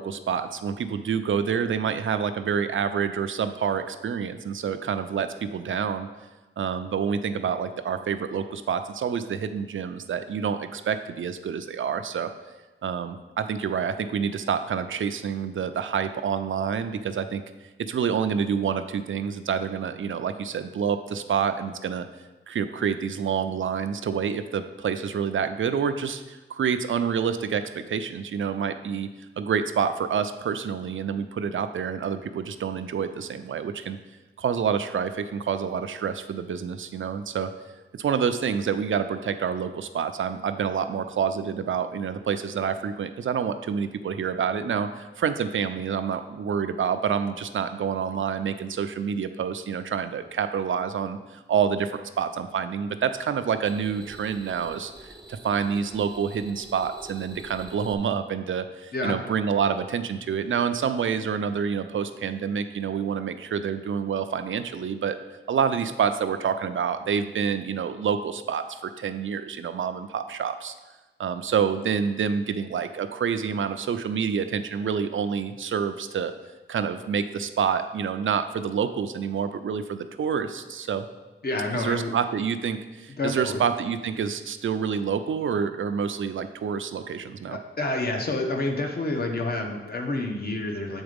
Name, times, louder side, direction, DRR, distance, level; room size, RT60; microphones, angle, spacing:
voice 1, 0.0-6.1 6.6-12.3 12.8-17.4 17.8-22.1 22.5-29.1 29.4-34.0 34.4-37.5 37.9-65.2 65.5-70.7 71.2-76.3 76.7-81.1 81.7-87.6, right 7 dB, 75° right, 9 dB, 0.5 m, -28 dB
sound 1, 53.1-57.9, right 2 dB, 20° right, 0.5 m, -46 dB
voice 2, 81.4-82.1 83.1-83.6 87.5-91.0, left 2 dB, 50° left, 2 dB, 1.0 m, -28 dB
8.1 x 3.9 x 5.2 m, 1.1 s
wide cardioid pair, 145°, 20 cm